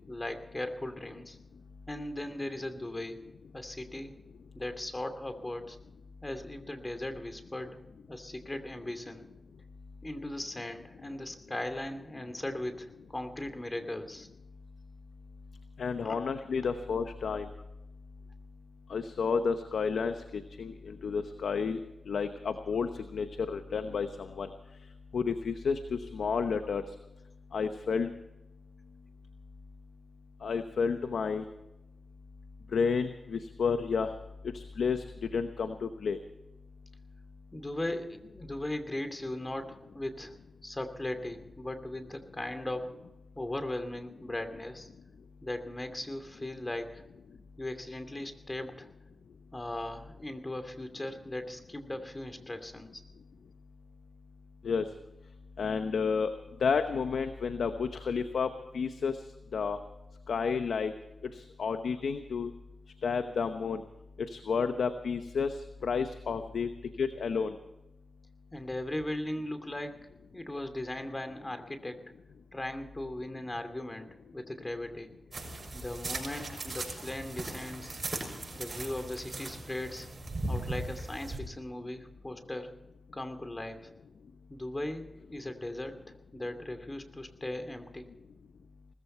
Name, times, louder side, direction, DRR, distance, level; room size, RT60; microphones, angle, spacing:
voice 1, 0.1-1.4 1.9-3.2 3.5-4.1 4.5-5.8 6.2-7.8 8.1-9.2 10.0-14.3 16.0-16.2 37.5-40.3 40.6-42.9 43.3-44.9 45.4-47.0 47.6-48.9 49.5-53.0 68.5-69.9 70.3-72.0 72.5-75.1 75.7-78.0 78.5-80.1 80.5-82.7 83.1-83.9 84.5-88.1, left 1 dB, 25° left, 8 dB, 2.7 m, -38 dB
voice 2, 15.8-17.5 18.9-27.0 27.5-28.1 30.4-31.5 32.7-34.2 34.4-36.2 54.6-54.9 55.6-59.8 60.3-60.9 61.2-62.5 63.0-63.8 64.2-67.6, left 5 dB, 85° left, 8 dB, 0.9 m, -31 dB
sound 1, 75.3-81.4, right 2 dB, 50° right, 6.7 m, -38 dB
20.0 x 14.5 x 4.5 m, 0.93 s
cardioid pair, 50°, 0 cm